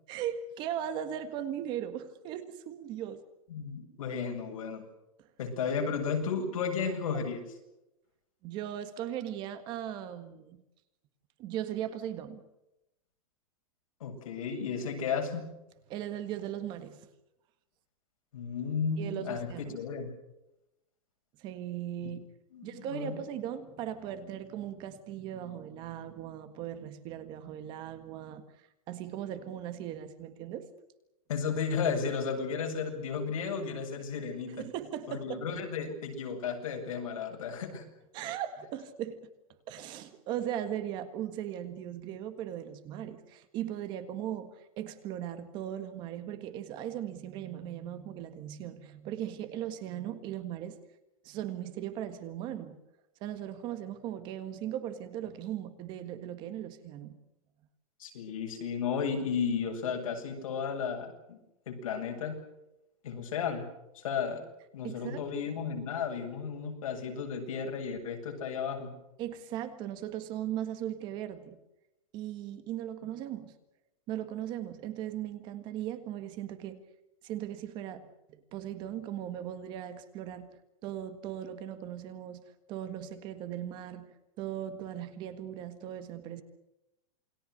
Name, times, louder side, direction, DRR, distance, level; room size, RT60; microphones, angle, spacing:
voice 1, 0.1-3.2 7.1-7.2 8.4-10.6 11.4-12.4 15.9-17.1 19.0-19.7 21.4-22.2 22.6-28.4 28.9-30.7 34.6-35.4 38.1-39.2 39.7-50.8 51.2-52.8 53.2-57.2 64.8-65.2 69.2-71.6 72.1-73.5 74.1-76.8 77.2-80.5 80.8-82.4 82.7-84.1 84.4-86.4, right 10 dB, 25° right, 10 dB, 1.7 m, -38 dB
voice 2, 3.5-4.8 5.4-7.4 14.0-15.4 18.3-19.5 19.7-20.1 22.0-22.1 22.5-23.2 31.3-34.6 35.1-37.8 58.0-61.4 61.7-62.3 63.0-63.6 63.9-64.4 64.7-68.9, left 6 dB, 75° left, 3 dB, 7.9 m, -33 dB
28.5 x 22.5 x 6.6 m, 0.91 s
supercardioid pair, 175°, 18 cm